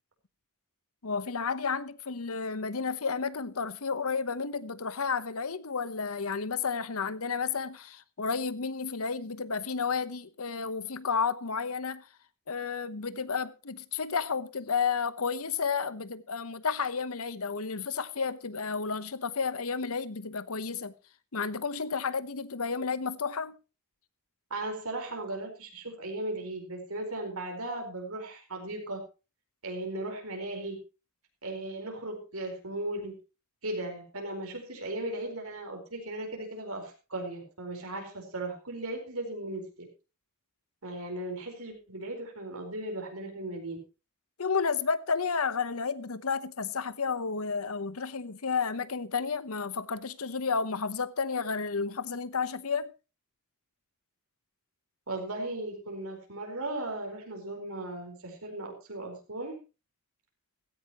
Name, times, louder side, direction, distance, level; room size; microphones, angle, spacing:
voice 1, 1.0-12.0 12.5-20.9 21.3-23.5 44.4-52.9, left 5 dB, 75° left, 1.0 m, -31 dB
voice 2, 24.5-29.0 29.6-30.8 31.4-33.1 33.6-39.9 40.8-43.8 55.1-59.6, right 2 dB, 75° right, 4.6 m, -37 dB
16.0 x 15.5 x 3.0 m
head